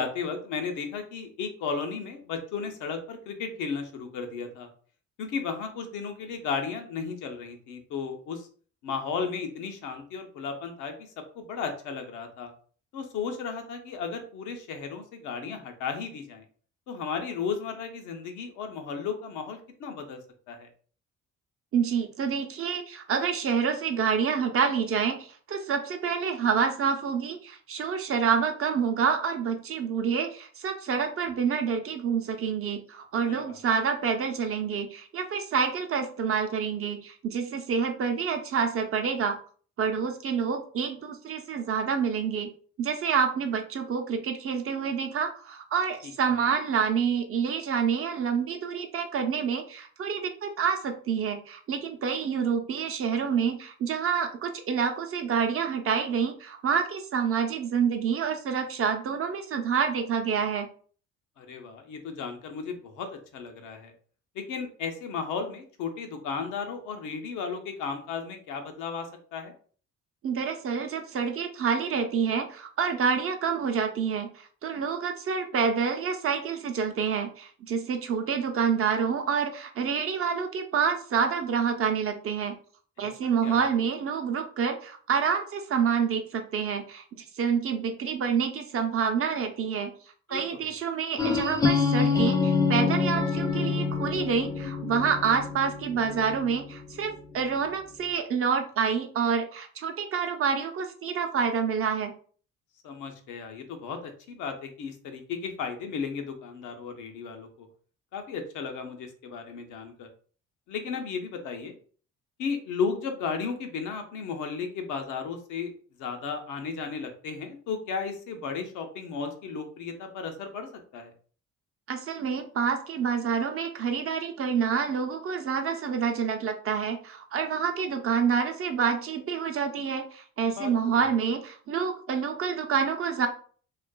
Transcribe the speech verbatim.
आते वक्त मैंने देखा कि एक कॉलोनी में बच्चों ने सड़क पर क्रिकेट खेलना शुरू कर दिया था क्योंकि वहां कुछ दिनों के लिए गाड़ियां नहीं चल रही थी। तो उस माहौल में इतनी शांति और खुलापन था कि सबको बड़ा अच्छा लग रहा था। तो सोच रहा था कि अगर पूरे शहरों से गाड़ियां हटा ही दी जाएं तो हमारी रोजमर्रा की जिंदगी और मोहल्लों का माहौल कितना बदल सकता है। जी, तो देखिए, अगर शहरों से गाड़ियां हटा ली जाएं, तो सबसे पहले हवा साफ होगी, शोर शराबा कम होगा और बच्चे बूढ़े सब सड़क पर बिना डर के घूम सकेंगे और अरे लोग वाह। ज्यादा पैदल चलेंगे या फिर साइकिल का इस्तेमाल करेंगे, जिससे सेहत पर भी अच्छा असर पड़ेगा। पड़ोस के लोग एक दूसरे से ज्यादा मिलेंगे, जैसे आपने बच्चों को क्रिकेट खेलते हुए देखा, और ठीक है। सामान लाने, ले जाने या लंबी दूरी तय करने में थोड़ी दिक्कत आ सकती है। लेकिन कई यूरोपीय शहरों में जहां कुछ इलाकों से गाड़ियां हटाई गईं, वहां की सामाजिक जिंदगी और सुरक्षा दोनों में सुधार देखा गया है। अरे वाह! ये तो जानकर मुझे बहुत अच्छा लग रहा है। लेकिन ऐसे माहौल में छोटे दुकानदारों और रेहड़ी वालों के कामकाज में क्या बदलाव आ सकता है? दरअसल जब सड़कें खाली रहती हैं और गाड़ियां कम हो जाती हैं, तो लोग अक्सर पैदल या साइकिल से चलते हैं, जिससे छोटे दुकानदारों और रेहड़ी वालों के पास ज्यादा ग्राहक आने लगते हैं। ऐसे ऐसा क्या? माहौल में लोग रुककर आराम से सामान देख सकते हैं, जिससे उनकी बिक्री बढ़ने की संभावना रहती है। ये कई तो है। देशों में जहां पर सड़कें पैदल यात्रियों के लिए खोली गई, वहां आसपास के बाजारों में सिर्फ रौनक से लौट आई और छोटे कारोबारियों को सीधा फायदा मिला है। समझ गया। ये तो बहुत अच्छी बात है कि इस तरीके के फ़ायदे मिलेंगे दुकानदारों और रेहड़ी वालों को। काफ़ी अच्छा लगा मुझे इसके बारे में जानकर। लेकिन अब ये भी बताइए कि लोग जब गाड़ियों के बिना अपने मोहल्ले के बाज़ारों से ज़्यादा आने-जाने लगते हैं, तो क्या इससे बड़े शॉपिंग मॉल्स की लोकप्रियता पर असर पड़ सकता है? असल में पास के बाजारों में खरीदारी करना लोगों को ज्यादा सुविधाजनक लगता है और वहां के दुकानदारों से बातचीत भी हो जाती है। ऐसे बात तो है। माहौल में लोग लोकल दुकानों को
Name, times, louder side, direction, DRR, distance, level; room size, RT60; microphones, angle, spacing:
voice 1, 0.0-4.7 5.2-8.5 8.8-11.1 11.4-12.5 12.9-16.4 16.9-20.2 20.5-20.7 33.3-33.6 46.4-46.5 61.4-63.9 64.3-69.5 83.0-83.6 90.3-90.6 102.8-107.7 108.1-110.1 110.7-111.7 112.4-115.7 116.0-121.1 130.5-130.7 131.0-131.1, left 5 dB, 85° left, 5 dB, 0.6 m, -34 dB
voice 2, 21.7-39.4 39.8-42.5 42.8-60.7 70.2-82.5 83.0-87.0 87.4-89.9 90.3-102.1 121.9-133.3, right 6 dB, 45° right, 6 dB, 0.5 m, -28 dB
sound 1, 91.2-96.9, left 4 dB, 10° left, 0.5 m, -27 dB
2.6 x 2.4 x 2.2 m, 0.43 s
cardioid pair, 90°, 30 cm